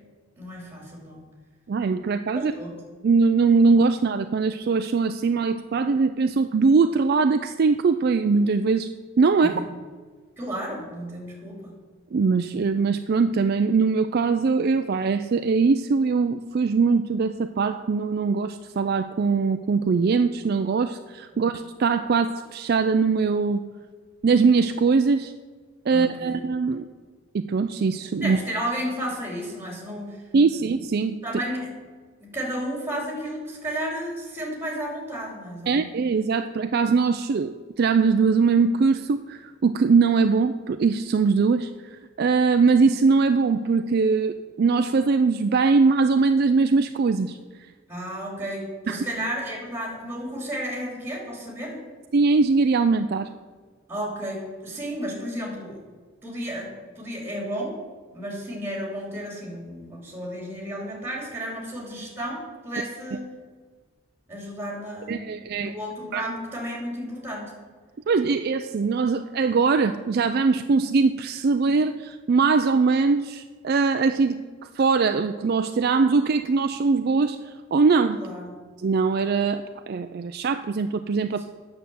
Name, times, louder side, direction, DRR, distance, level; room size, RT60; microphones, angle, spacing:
voice 1, 0.3-1.2 2.3-2.7 9.3-9.7 10.4-11.7 21.3-21.5 25.9-26.4 28.2-30.3 31.2-31.7 32.2-35.9 47.9-51.8 53.9-55.8 56.2-57.8 58.1-63.3 64.3-67.5 78.1-78.5 81.4-81.5, equal, 10° right, -1 dB, 3.0 m, -33 dB
voice 2, 1.7-2.5 3.0-8.9 9.2-9.6 12.1-23.6 24.2-25.3 25.9-26.8 27.3-28.4 30.3-31.2 35.7-47.4 48.9-49.0 52.1-53.3 65.1-65.7 66.1-66.2 68.1-77.4 77.7-78.2 78.8-81.4, right 4 dB, 50° right, 8 dB, 0.4 m, -21 dB
9.0 x 6.7 x 7.7 m, 1.5 s
head